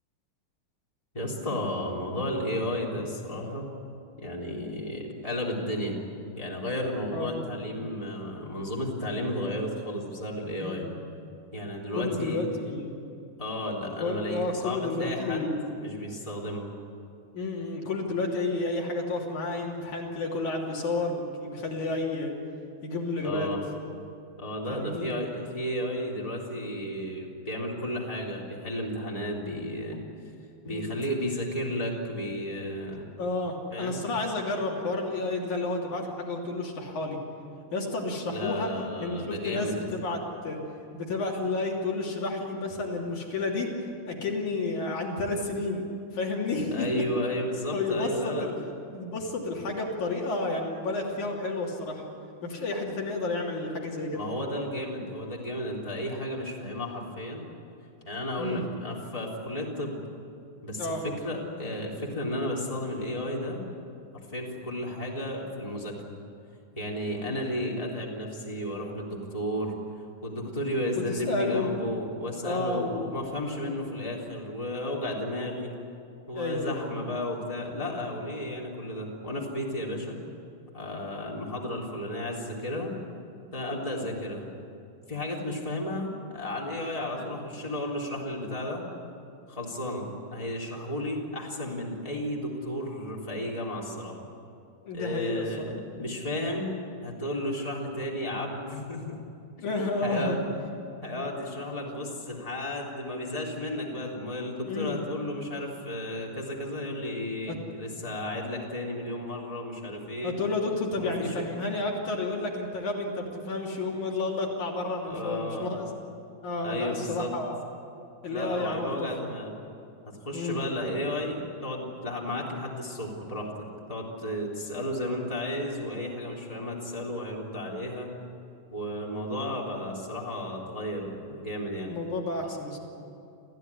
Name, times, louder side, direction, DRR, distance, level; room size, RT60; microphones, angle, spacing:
voice 1, 1.1-3.7 4.2-6.0 6.4-10.9 11.5-12.4 13.4-15.5 15.8-16.7 23.2-23.6 24.4-30.0 30.6-33.1 33.7-34.0 38.3-39.8 46.7-48.5 54.1-57.5 58.1-60.0 60.6-63.6 64.1-66.1 66.8-69.8 70.2-75.7 76.3-80.2 80.7-83.0 83.5-84.5 85.1-88.8 89.5-94.2 94.9-96.8 97.0-99.2 100.0-100.4 101.0-110.3 110.9-111.5 115.1-115.7 116.6-117.3 118.3-119.5 120.1-128.1 128.7-132.0, left 1 dB, 10° left, -3 dB, 3.5 m, -33 dB
voice 2, 7.1-7.5 10.6-10.9 11.9-13.0 14.0-16.1 17.3-22.3 22.8-23.5 24.7-25.1 29.9-30.0 30.7-30.9 33.2-37.2 37.7-38.7 39.0-40.6 40.9-45.8 46.1-47.0 47.7-48.5 48.9-52.0 52.4-54.2 58.4-58.6 60.8-61.0 70.9-71.7 72.4-73.1 73.6-73.8 76.3-76.8 87.2-87.3 94.9-95.7 99.6-100.7 104.6-105.0 107.5-107.6 110.2-115.9 116.4-117.6 118.2-119.1 120.3-120.6 131.9-132.8, left 2 dB, 75° left, -1 dB, 4.4 m, -31 dB
28.5 x 15.0 x 9.9 m, 2.6 s
omnidirectional pair, 3.5 m